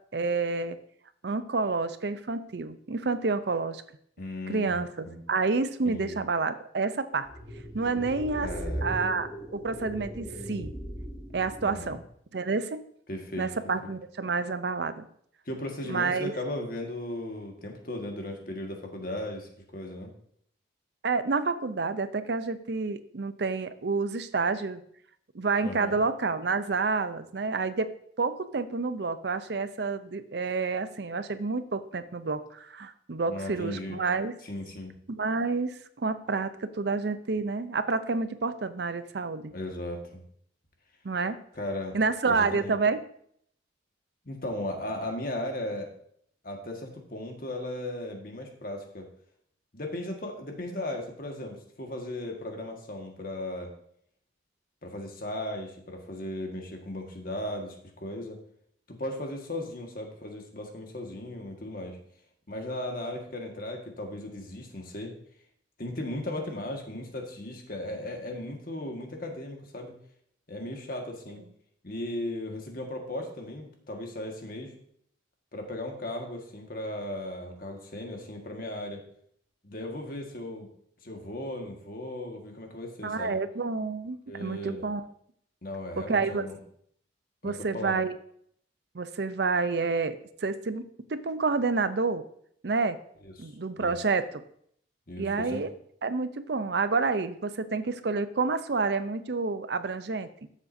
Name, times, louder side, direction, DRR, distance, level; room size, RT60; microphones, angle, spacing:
voice 1, 0.1-0.8 1.2-3.8 4.5-7.3 7.7-8.5 8.8-10.7 11.3-12.0 12.3-12.9 13.4-15.1 15.9-16.3 21.0-24.8 25.3-27.9 28.2-34.3 35.1-39.5 41.0-41.4 41.9-43.1 83.0-85.1 86.0-86.5 87.4-88.1 88.9-90.8 91.1-92.2 92.6-93.0 93.4-94.4 95.2-95.7 96.0-100.3, right 4 dB, 60° right, 12 dB, 0.6 m, -29 dB
voice 2, 4.2-4.8 5.0-5.2 5.9-6.2 8.4-8.8 11.6-12.0 13.1-13.5 13.8-13.9 15.4-20.1 25.6-26.0 33.3-34.0 34.4-34.9 39.5-40.2 41.6-41.9 42.2-42.7 44.2-45.9 46.4-49.1 49.7-53.7 54.8-58.4 59.0-62.0 62.5-65.1 65.8-69.9 70.5-71.4 71.8-74.7 75.5-79.0 79.6-80.7 81.0-83.4 84.3-84.8 85.6-86.6 87.4-88.0 93.2-93.5 93.8-94.0 95.1-95.6, left 1 dB, 50° left, 2 dB, 1.6 m, -36 dB
sound 1, 7.2-12.1, equal, 15° left, 4.4 m, -38 dB
13.0 x 7.4 x 2.7 m, 0.66 s
head